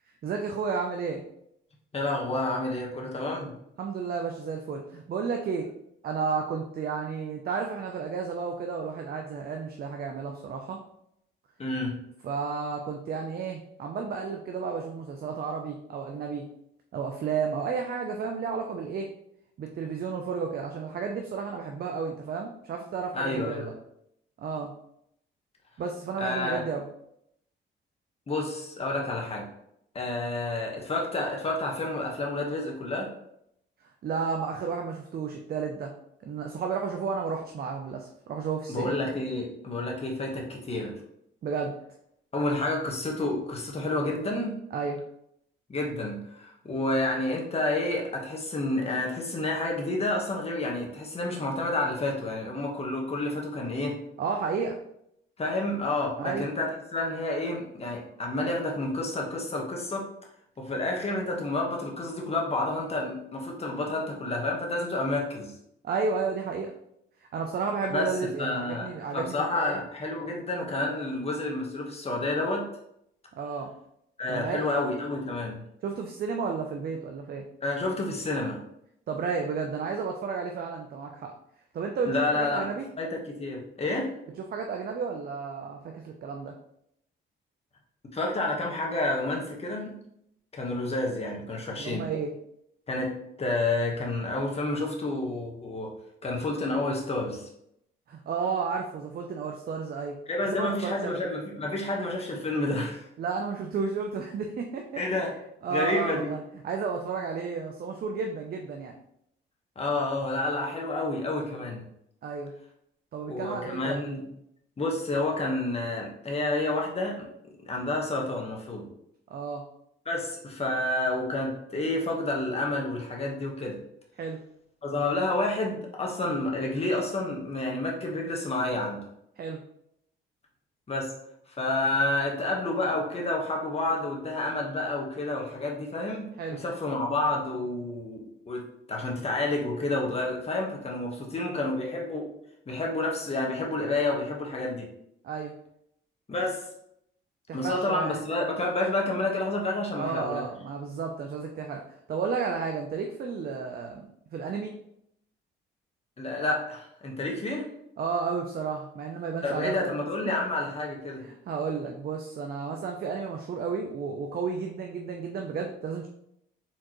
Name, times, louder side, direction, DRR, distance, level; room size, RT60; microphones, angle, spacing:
voice 1, 0.2-1.2 3.8-5.7 6.0-10.8 12.2-16.5 16.9-19.1 19.6-23.7 24.4-24.7 25.8-26.8 34.0-35.9 36.2-39.0 41.4-41.7 44.7-45.0 54.2-54.8 56.2-56.5 65.8-66.7 67.3-69.8 73.4-73.7 74.3-74.6 75.8-77.5 79.1-81.3 81.7-82.9 84.4-86.5 91.8-92.3 98.1-100.2 100.6-101.1 103.2-105.2 105.6-108.9 112.2-112.5 113.1-114.0 119.3-119.6 124.2-124.4 129.4-129.6 136.4-136.6 145.2-145.5 147.5-148.2 150.0-154.8 158.0-159.9 161.2-166.1, right 5 dB, 50° right, 3 dB, 0.6 m, -32 dB
voice 2, 1.9-3.5 11.6-12.0 23.1-23.7 26.2-26.6 28.3-29.4 29.9-33.1 38.7-40.9 42.3-44.6 45.7-54.0 55.4-60.1 60.6-65.6 67.9-68.1 68.4-72.6 74.2-75.6 77.6-78.6 82.0-82.7 83.0-84.1 88.1-90.0 90.5-92.1 92.9-93.1 93.4-95.9 96.2-97.5 100.3-103.1 105.0-105.3 105.7-106.3 109.7-111.8 113.3-114.3 114.8-117.3 117.7-118.9 120.0-123.8 124.8-129.0 130.9-131.1 131.5-138.6 138.9-142.3 142.7-144.9 146.3-146.7 147.5-150.4 156.2-157.7 159.4-161.2, left 2 dB, 30° left, -1 dB, 1.3 m, -29 dB
4.4 x 3.7 x 3.0 m, 0.75 s
cardioid pair, 90°, 20 cm